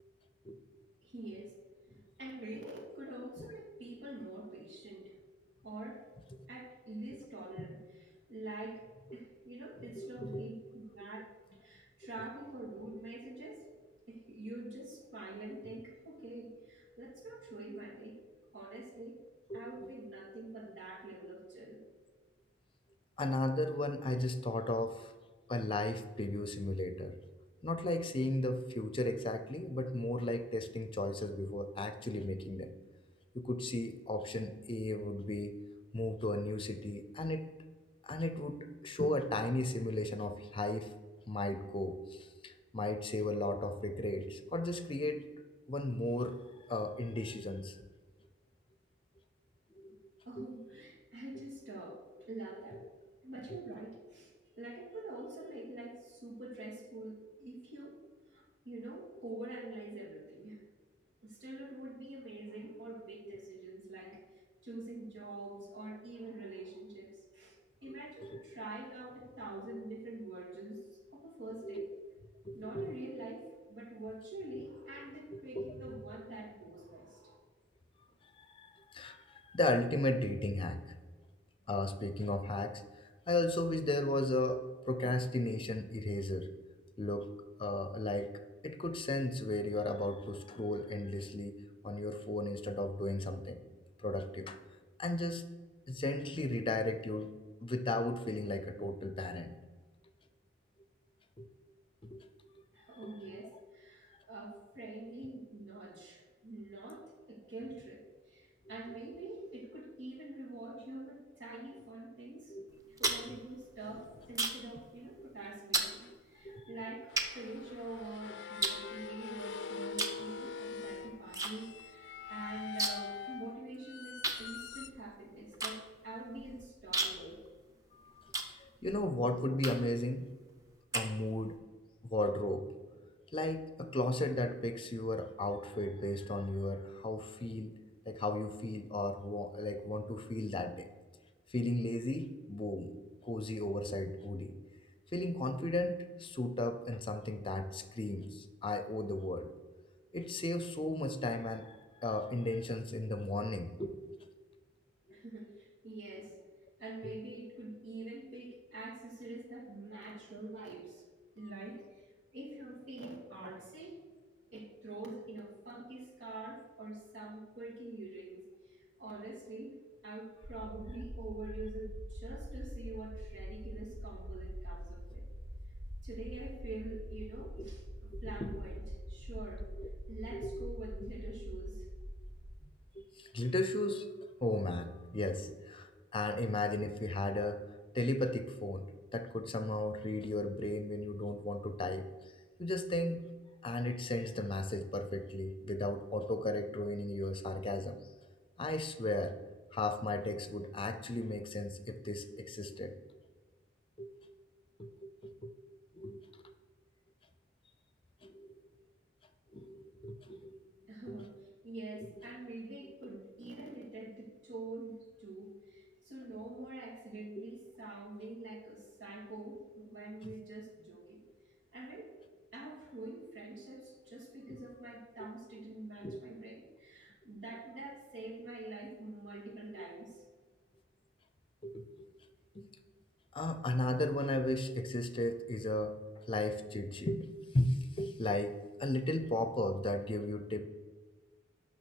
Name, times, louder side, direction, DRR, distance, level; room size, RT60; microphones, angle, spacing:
voice 1, 1.0-1.5 1.9-5.1 5.6-6.1 6.5-8.9 9.1-11.2 11.6-13.6 14.1-18.2 18.5-19.2 19.5-21.8 50.2-52.8 53.2-58.0 58.3-60.6 61.2-64.2 64.6-71.9 72.5-77.4 102.7-112.6 113.0-127.4 155.1-156.4 156.8-161.1 161.4-164.0 164.5-175.3 176.0-179.7 180.1-181.9 183.3-183.5 210.9-211.3 211.6-221.2 221.7-222.1 222.5-230.2, right 2 dB, 85° right, -1 dB, 2.3 m, -46 dB
voice 2, 10.0-10.4 19.5-19.7 23.2-25.1 25.5-27.1 27.6-32.7 33.3-35.6 35.9-37.4 38.0-40.9 41.3-45.2 45.7-47.8 49.7-50.0 50.4-50.5 53.5-53.6 67.9-68.4 71.6-71.9 72.4-73.0 75.3-75.7 78.4-80.9 81.7-86.5 87.0-87.3 87.6-88.3 88.6-91.6 91.8-93.6 94.0-94.6 95.0-95.4 95.9-97.3 97.6-99.6 101.4-101.5 102.0-102.3 103.0-103.3 112.5-112.7 116.4-116.8 128.0-130.3 130.9-131.6 132.1-132.7 133.3-137.8 138.1-140.9 141.5-143.0 143.2-144.5 145.1-149.5 150.1-154.3 155.1-155.2 157.0-157.1 177.6-177.7 178.1-178.6 179.8-179.9 180.3-180.7 181.0-181.1 183.0-184.1 184.4-187.6 187.9-188.9 189.1-192.1 192.6-193.2 193.6-198.0 198.6-199.4 199.7-203.0 204.0-204.2 204.8-205.5 205.9-206.5 208.2-208.7 209.5-210.6 211.1-211.3 212.2-212.3 217.4-217.5 220.2-220.3 226.0-226.2 229.8-229.9 231.6-232.1 232.5-232.7 233.3-237.3 237.5-240.6, left 1 dB, 30° left, 10 dB, 0.6 m, -35 dB
sound 1, 112.7-114.8 115.0-115.3 115.7-116.0 116.6-116.7 117.2-118.1 118.6-119.5 119.9-120.2 120.5-121.5 121.8-121.9 122.1-123.2 123.4-123.5 124.2-129.0 129.6-130.0 130.5-131.6, right 2 dB, 20° right, 0.9 m, -36 dB
sound 2, 113.8-114.6 116.0-116.1 117.1-124.9, left 6 dB, 75° left, 0.4 m, -45 dB
sound 3, 170.4-182.5, equal, 55° right, 0.9 m, -44 dB
9.0 x 6.1 x 6.4 m, 1.4 s
head